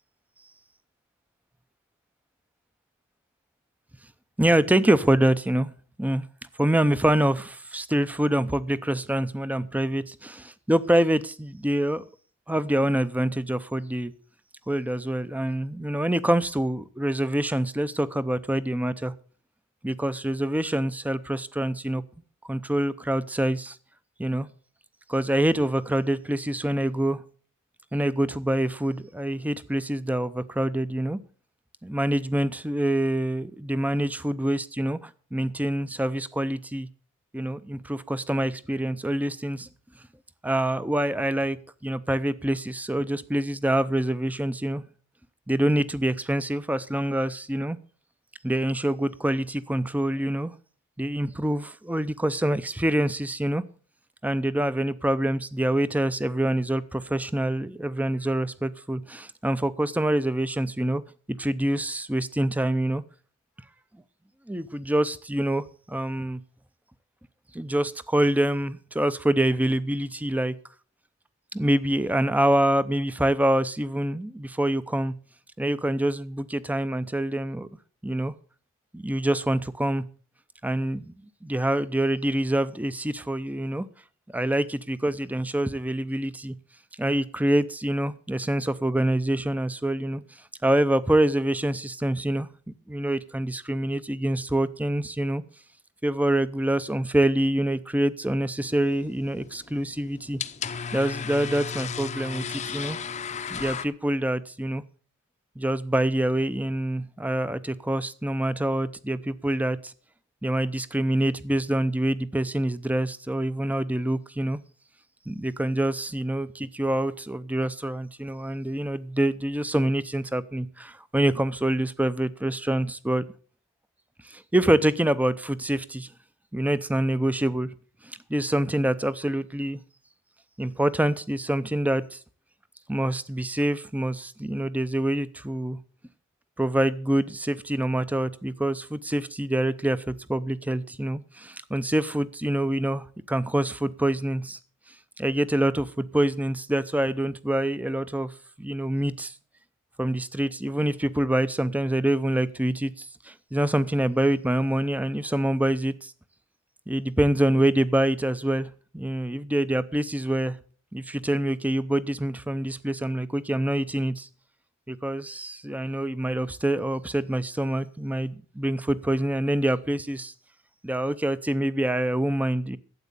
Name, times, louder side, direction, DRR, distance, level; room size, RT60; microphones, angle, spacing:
voice 1, 4.4-5.7 6.0-6.2 6.6-12.0 12.5-14.1 14.7-19.1 19.8-22.0 22.5-23.8 24.2-24.5 25.1-27.2 27.9-31.2 31.8-36.9 37.3-39.7 40.4-44.8 45.5-47.8 48.4-50.5 51.0-53.6 54.2-61.0 61.3-63.0 64.5-66.4 67.5-70.5 71.5-75.1 75.6-77.7 78.0-78.3 78.9-80.0 80.6-81.1 81.4-83.9 84.3-86.5 87.0-90.2 90.6-92.5 92.9-95.4 96.0-100.4 100.9-103.0 103.5-104.8 105.6-109.9 110.4-114.6 115.3-123.2 124.2-126.1 126.5-127.7 128.3-129.8 130.6-132.2 132.9-135.8 136.6-144.6 145.2-148.3 148.6-149.3 150.0-156.1 156.9-158.7 158.9-160.6 160.9-164.3 164.9-170.3 170.8-172.8, right 1 dB, 5° right, 16 dB, 0.6 m, -26 dB
sound 1, 98.6-103.8, left 6 dB, 35° left, 0.7 m, -35 dB
12.0 x 8.4 x 6.8 m, 0.42 s
head